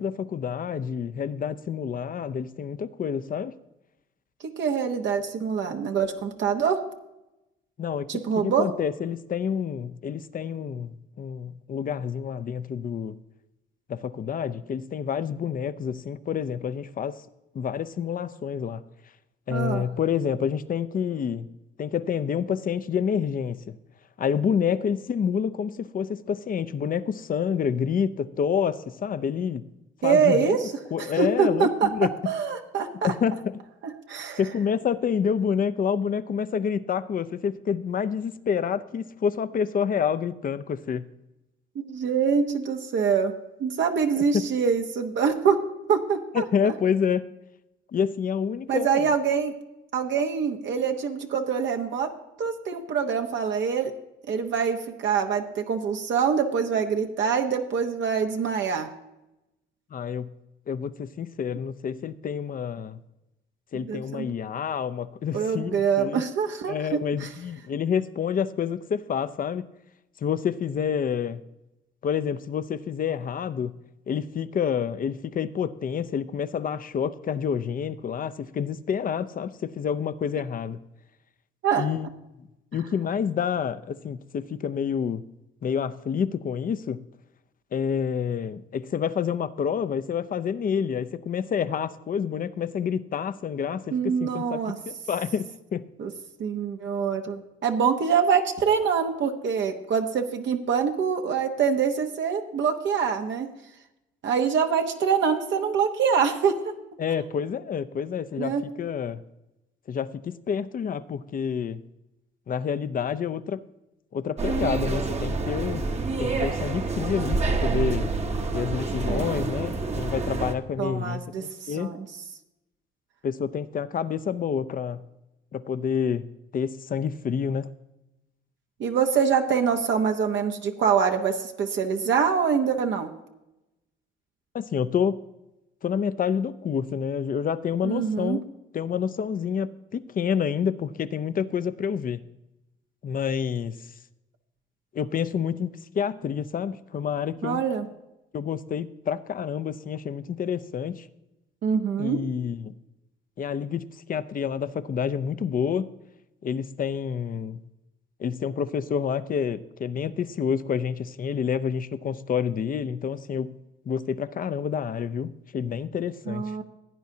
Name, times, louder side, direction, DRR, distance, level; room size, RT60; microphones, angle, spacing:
voice 1, 0.0-3.5 7.8-13.2 13.9-17.2 17.5-18.8 19.5-21.5 21.8-23.8 24.2-29.6 30.0-30.6 30.9-32.1 33.0-33.6 34.4-41.1 44.2-44.4 46.3-47.3 47.9-49.1 59.9-60.3 60.7-63.0 63.7-66.2 66.7-69.7 70.2-71.4 72.0-73.8 74.1-80.8 81.8-82.1 82.7-85.2 85.6-87.0 87.7-95.8 107.0-109.2 109.9-111.8 112.5-113.6 114.1-115.8 116.2-118.1 118.5-121.9 123.2-125.0 125.5-126.3 126.5-127.7 134.5-135.2 135.8-138.4 138.7-142.2 143.0-143.8 144.9-147.6 148.3-151.1 152.0-152.7 153.4-155.9 156.4-157.6 158.2-163.5 163.9-166.5, left 7 dB, 45° left, 14 dB, 0.6 m, -28 dB
voice 2, 4.4-6.8 8.1-8.7 19.5-19.9 30.0-30.7 31.0-31.9 32.3-32.9 33.8-34.4 41.7-43.3 43.6-45.6 45.9-46.4 48.7-49.5 49.9-52.1 52.4-53.9 54.3-58.9 63.7-64.3 65.3-67.3 81.6-81.8 93.9-94.8 96.0-96.1 96.4-103.5 104.2-106.5 108.4-108.6 119.1-119.5 120.8-122.0 128.8-133.1 137.8-138.4 147.4-147.8 151.6-152.2 166.3-166.6, right 6 dB, 70° right, 4 dB, 1.0 m, -25 dB
sound 1, 114.4-120.6, right 3 dB, 35° right, 1.0 m, -27 dB
16.5 x 9.2 x 2.8 m, 0.92 s
cardioid pair, 90°, 20 cm